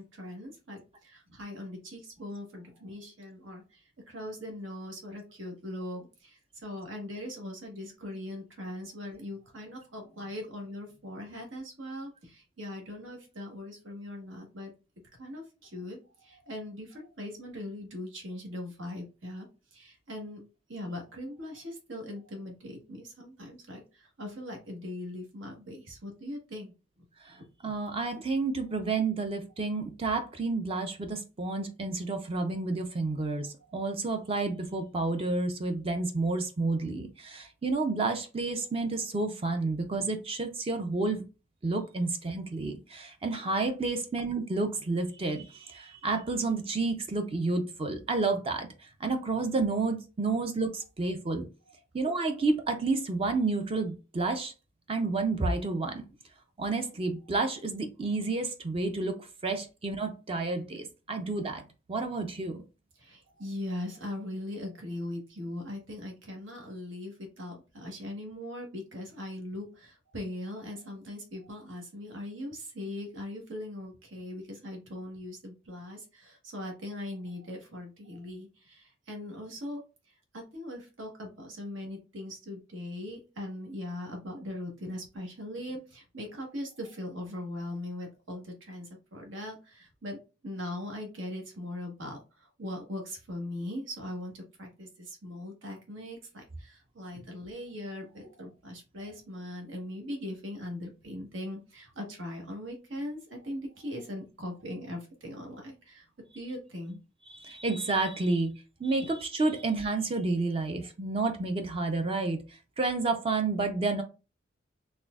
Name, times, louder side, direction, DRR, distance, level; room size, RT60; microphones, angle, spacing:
voice 1, 0.0-14.7 15.2-19.5 19.7-20.4 20.7-26.7 27.3-27.4 63.0-79.8 80.3-90.2 90.4-92.2 92.6-106.0 106.3-107.0, left 1 dB, 85° right, 1 dB, 1.3 m, -40 dB
voice 2, 27.6-41.2 41.6-51.5 51.9-54.5 54.9-56.0 56.6-59.2 59.4-62.6 107.3-108.5 108.8-112.4 112.8-114.0, right 3 dB, 30° right, 6 dB, 0.4 m, -30 dB
4.2 x 3.2 x 2.4 m, 0.31 s
head